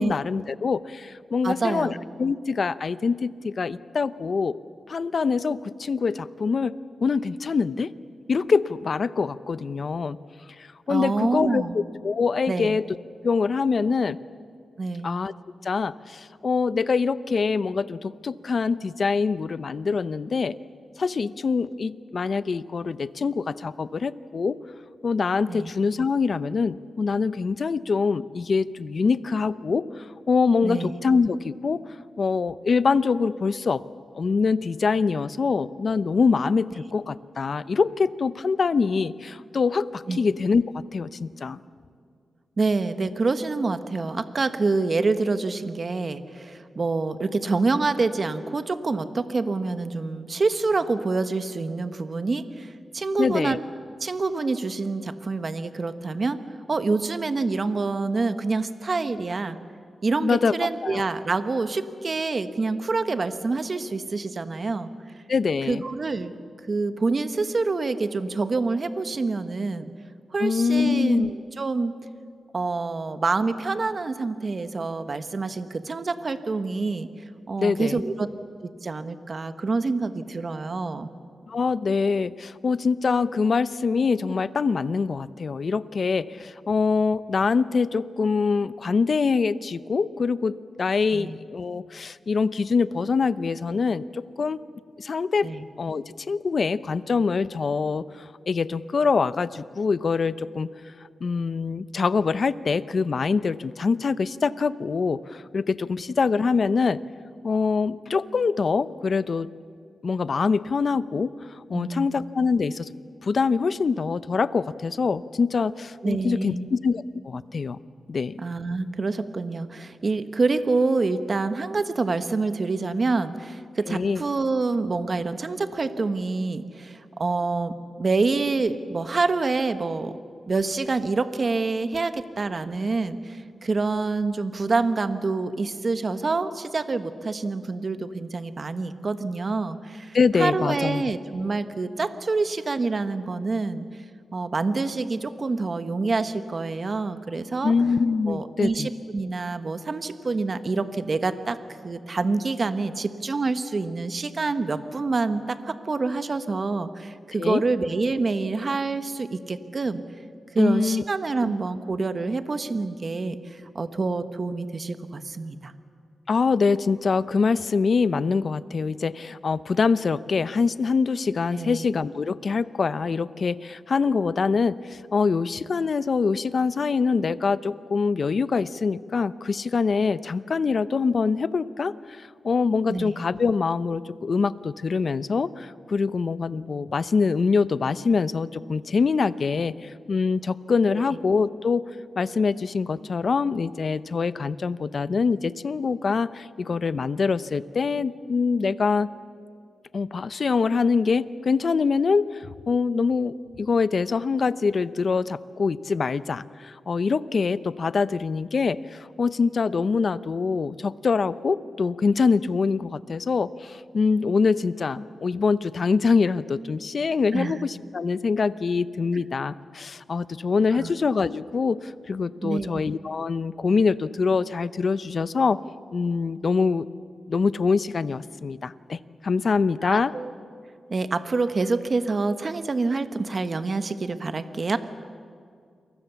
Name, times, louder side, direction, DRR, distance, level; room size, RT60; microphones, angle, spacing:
voice 1, 0.0-4.6 4.9-7.9 8.3-10.2 10.6-12.9 13.2-14.2 15.0-15.3 15.6-20.5 21.0-24.6 25.0-31.8 32.2-33.8 34.1-41.6 53.2-53.6 60.2-60.5 60.8-61.0 65.3-65.8 70.4-71.3 77.6-78.0 81.5-94.6 95.0-95.5 95.8-100.9 101.2-107.0 107.4-109.5 110.0-112.9 113.2-117.8 118.1-118.4 123.9-124.2 140.1-141.0 147.6-148.9 157.4-157.6 160.6-161.0 161.4-161.5 166.3-191.8 192.2-199.1 199.9-225.6 225.9-226.9 227.3-230.1, left 5 dB, 55° left, 15 dB, 0.8 m, -24 dB
voice 2, 1.4-1.9 10.9-11.7 12.5-12.8 14.8-15.1 25.5-25.7 30.6-30.9 40.1-40.2 42.6-53.6 54.0-56.4 56.7-59.6 60.0-64.9 65.7-66.3 66.7-69.9 70.3-71.9 72.5-77.1 77.5-78.3 78.6-81.1 91.1-91.4 95.4-95.6 111.7-112.2 116.0-116.7 118.4-130.2 130.5-143.9 144.3-147.7 148.3-151.6 151.8-160.0 160.5-165.7 171.5-171.9 182.9-183.1 190.9-191.0 217.3-217.5 220.7-220.9 222.4-222.8 229.8-230.3 230.9-234.8, right 3 dB, 45° right, 10 dB, 1.3 m, -27 dB
29.5 x 24.0 x 7.1 m, 2.2 s
cardioid pair, 90°, 0 cm